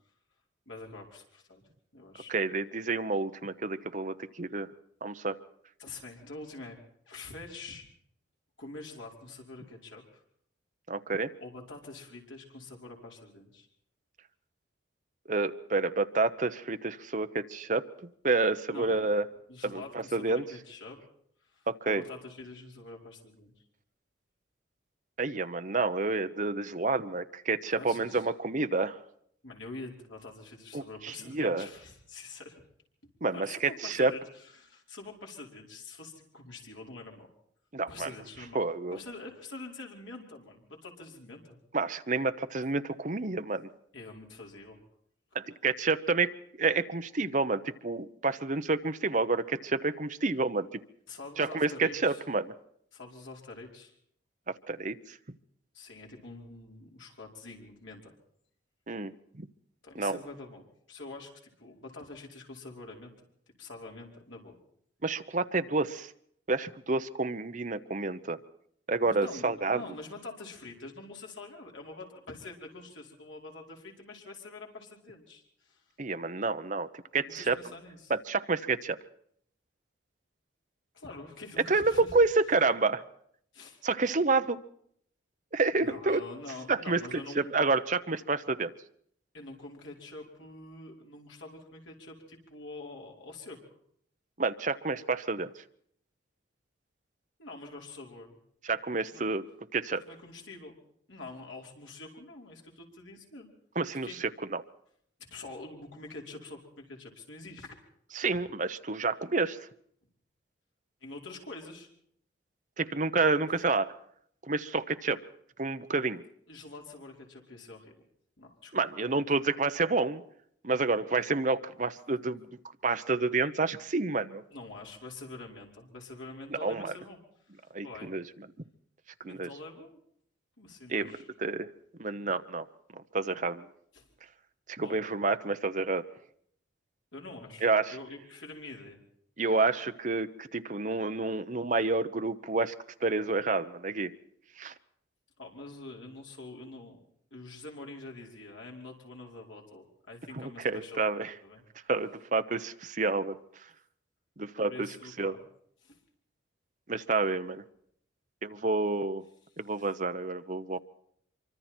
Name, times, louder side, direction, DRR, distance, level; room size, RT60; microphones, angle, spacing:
voice 1, 0.7-1.6 1.9-2.3 5.8-6.8 7.1-7.8 8.6-10.2 11.4-13.7 18.7-19.1 19.5-21.0 21.4-23.5 27.8-28.3 29.4-32.6 33.3-37.3 37.9-38.6 38.9-41.6 43.9-44.8 51.1-52.2 52.9-53.9 55.7-58.1 59.8-63.1 63.6-64.6 69.0-75.8 77.2-78.1 80.9-82.1 83.5-83.8 85.8-87.5 89.3-93.6 97.4-98.4 99.1-99.2 100.0-100.8 101.1-103.5 103.9-104.2 105.3-107.8 108.2-108.4 111.0-111.9 116.5-118.0 118.4-119.2 124.5-127.2 127.5-128.1 129.2-130.0 130.6-131.3 133.9-134.1 134.8-135.0 137.1-139.0 145.4-147.0 147.3-151.6 154.6-155.4 155.8-156.0, left 3 dB, 80° left, 0 dB, 5.1 m, -46 dB
voice 2, 2.3-4.7 5.0-5.4 10.9-11.3 15.3-17.9 18.2-19.2 19.6-20.4 21.7-22.0 25.2-29.0 30.7-31.7 33.2-34.1 37.7-38.1 38.5-39.0 41.7-43.7 45.3-46.3 46.6-50.8 51.4-52.5 54.5-55.2 58.9-59.5 59.9-60.2 65.0-66.1 66.5-68.4 68.9-69.8 76.0-77.6 78.1-79.0 81.7-83.0 83.8-84.6 85.5-86.2 86.7-88.7 94.4-95.6 98.6-99.4 99.7-100.0 103.7-104.6 108.1-109.6 112.8-113.9 114.5-115.2 115.6-116.2 118.7-120.2 120.6-122.5 122.8-124.4 126.6-126.9 127.7-128.2 129.2-129.5 130.9-131.7 132.0-132.7 133.1-133.7 134.7-136.0 137.6-138.0 139.4-142.8 143.0-144.1 144.6-144.7 150.3-151.3 151.9-153.4 154.4-154.9 155.2-155.3 156.9-157.6 158.4-159.2 159.6-160.8, right 3 dB, 40° right, 10 dB, 1.0 m, -29 dB
25.0 x 25.0 x 4.5 m, 0.66 s
head